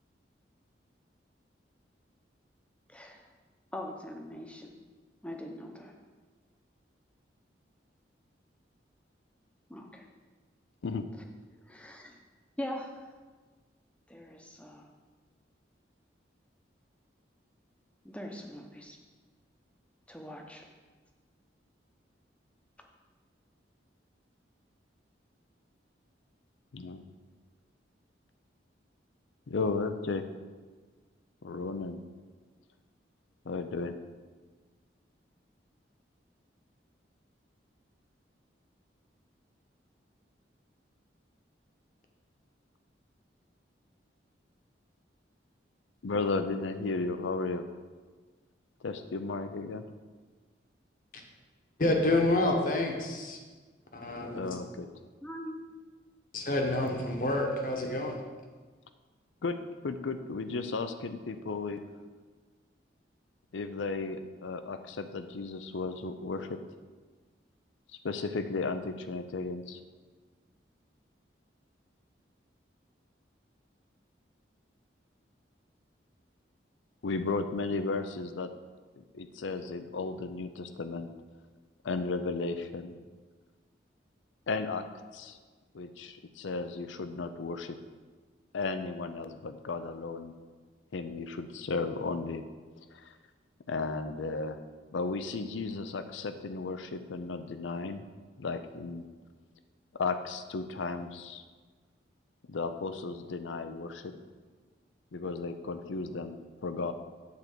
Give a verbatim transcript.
Oh, it's animation. I didn't know that. Okay. Mm-hmm. Yeah. There is, uh, there's some movies to watch. Yeah. Yo, F J, Ronan, how you doing? Brother, I didn't hear you. How are you? Test your mic again. Yeah, doing well, thanks. Um, oh, good. Just heading home from work. How's it going? Good, good, good. We're just asking people if if they uh, accept that Jesus was worshipped, specifically anti-Trinitarians. We brought many verses that it says in Old and New Testament and Revelation and Acts, which it says you should not worship anyone else but God alone. Him you should serve only. And uh, but we see Jesus accepting worship and not denying, like in Acts two times the apostles deny worship because they confused them, forgot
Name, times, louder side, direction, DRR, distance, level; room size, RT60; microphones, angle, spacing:
voice 1, 2.9-3.2 3.7-4.7 5.2-5.9 9.7-10.0 11.7-12.2 12.6-13.0 14.1-14.9 18.0-19.0 20.1-20.7 55.2-55.6, left 1 dB, 5° left, 2 dB, 0.7 m, -41 dB
voice 2, 26.7-27.1 29.5-30.3 31.4-32.0 33.5-34.0 46.0-47.6 48.8-49.8 54.3-54.9 59.4-59.6 59.8-61.8 63.5-66.6 68.0-69.8 77.0-78.5 79.0-81.1 81.8-82.9 84.5-84.9 85.1-85.4 85.7-87.8 88.5-90.3 90.9-92.4 92.9-93.1 93.7-94.6 94.9-98.0 98.4-99.0 99.9-101.4 102.5-104.1 105.1-106.9, left 3 dB, 85° left, 10 dB, 0.5 m, -34 dB
voice 3, 51.8-53.4 53.9-54.6 56.3-58.2, left 2 dB, 45° left, 2 dB, 1.1 m, -28 dB
8.3 x 4.5 x 6.6 m, 1.4 s
head